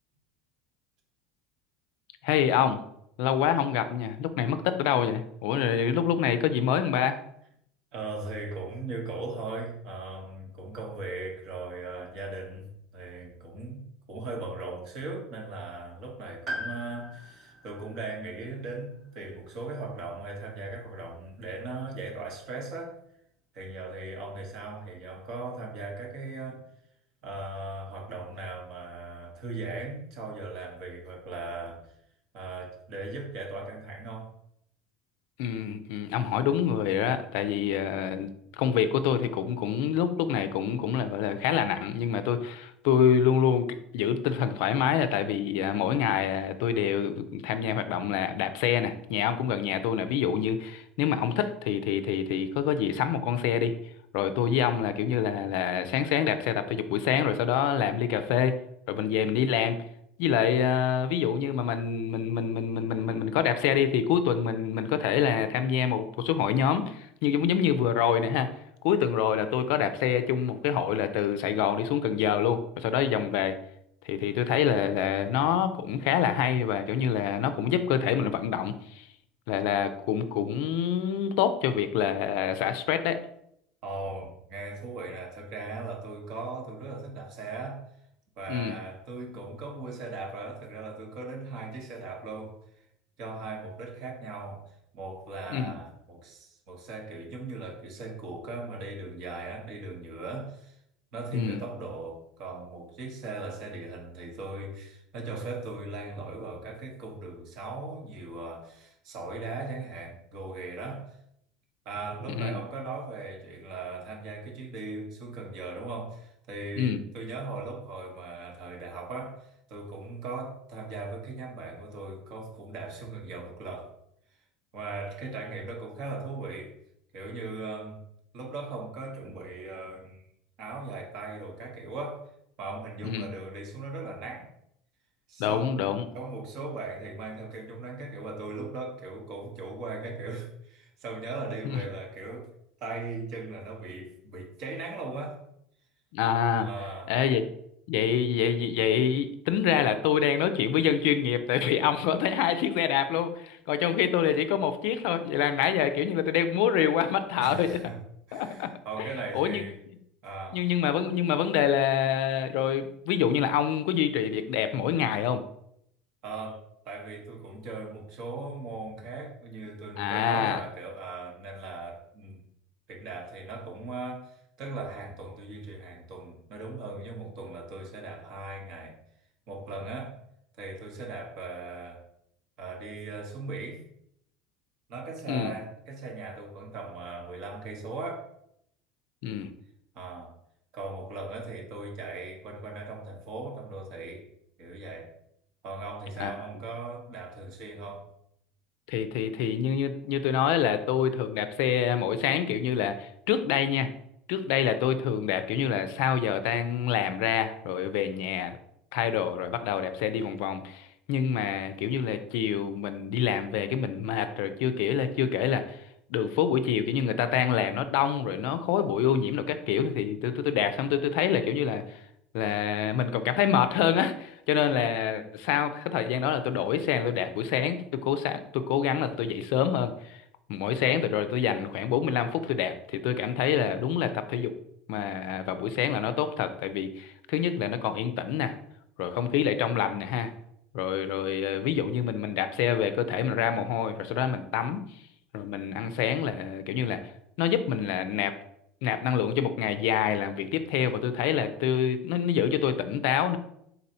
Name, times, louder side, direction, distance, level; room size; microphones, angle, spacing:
voice 1, 2.2-2.8 3.2-7.2 35.4-38.3 38.6-53.8 54.1-58.6 58.9-59.8 60.2-68.5 68.8-73.6 74.0-79.1 79.5-83.2 88.5-88.7 95.5-95.7 101.3-101.6 112.4-112.6 116.8-117.0 133.0-133.3 135.4-136.0 141.6-141.8 146.1-146.7 147.1-147.4 147.9-157.8 158.3-158.7 159.3-159.6 160.5-165.4 170.0-170.6 185.3-185.5 189.2-189.5 196.2-196.3 198.9-203.9 204.3-208.6 208.9-215.8 216.1-222.0 222.3-230.2 230.5-234.5 234.9-238.6 239.0-240.3 240.7-244.8 245.3-247.0 247.4-248.4 248.8-253.4, left 9 dB, 70° left, 0.4 m, -26 dB
voice 2, 7.9-23.0 23.5-26.7 27.2-31.9 32.3-34.3 83.8-87.9 88.4-92.6 93.2-100.8 101.1-111.2 111.8-123.9 124.7-126.7 127.1-128.0 128.3-130.2 130.6-132.3 132.6-134.5 135.3-135.8 136.1-142.5 142.8-145.4 146.6-147.1 157.4-158.0 158.3-159.8 160.2-160.6 166.2-172.4 172.9-179.0 179.5-180.2 180.6-182.0 182.6-183.8 184.9-188.3 189.9-190.3 190.7-194.3 194.6-195.1 195.6-198.1, right 3 dB, 50° right, 1.1 m, -38 dB
Piano, 16.5-20.3 20.6-20.7 21.8-21.9, equal, 25° right, 1.0 m, -41 dB
4.0 x 2.7 x 4.2 m
cardioid pair, 165°, 0 cm